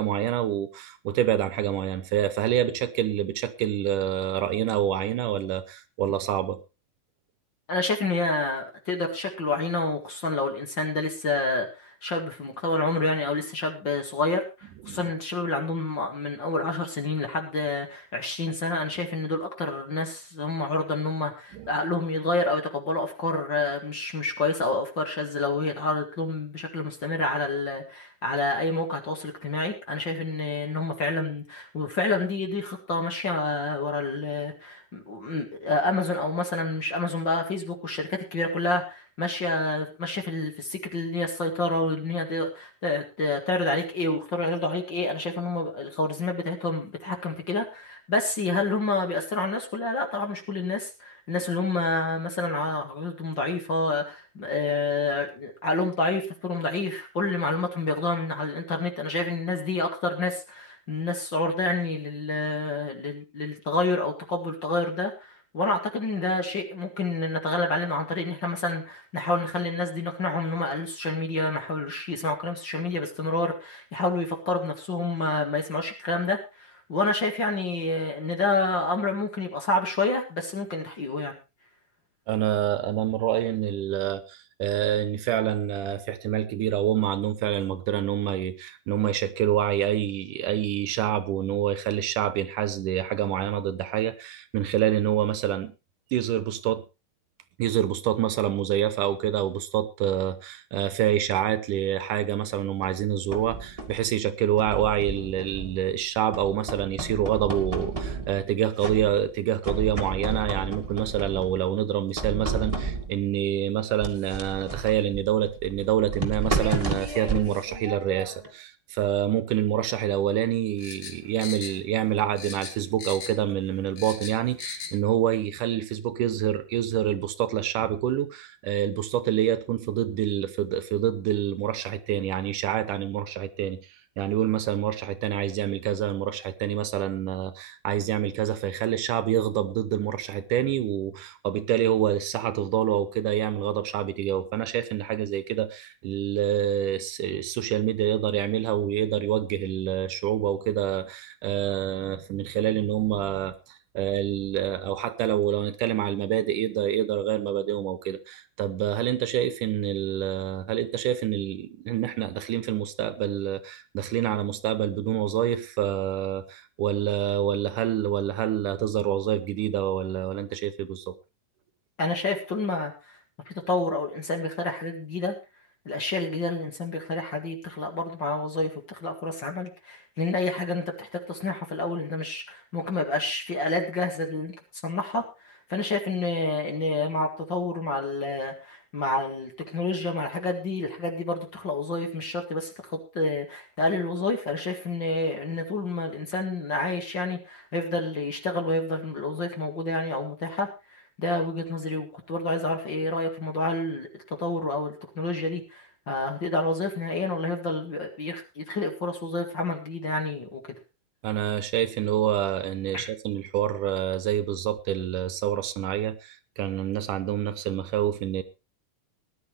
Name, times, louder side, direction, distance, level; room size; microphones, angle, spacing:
voice 1, 0.0-6.6 14.9-15.1 21.5-21.7 82.3-95.7 96.1-96.8 97.6-171.2 211.2-218.4, right 11 dB, 75° right, 2.4 m, -27 dB
voice 2, 7.7-81.3 172.0-173.2 173.5-175.3 175.9-184.5 184.8-204.1 204.4-210.6 212.9-213.1, left 2 dB, 40° left, 2.3 m, -28 dB
sound 1, 102.8-104.1 104.6-105.9 106.3-108.5 108.8-109.4 109.6-111.6 112.2-113.2 114.0-118.5, right 3 dB, 10° right, 2.1 m, -32 dB
sound 2, 120.8-122.1 122.4-123.5 123.8-125.0 125.3-125.4, left 6 dB, 55° left, 3.0 m, -37 dB
19.0 x 11.5 x 3.4 m
omnidirectional pair, 3.8 m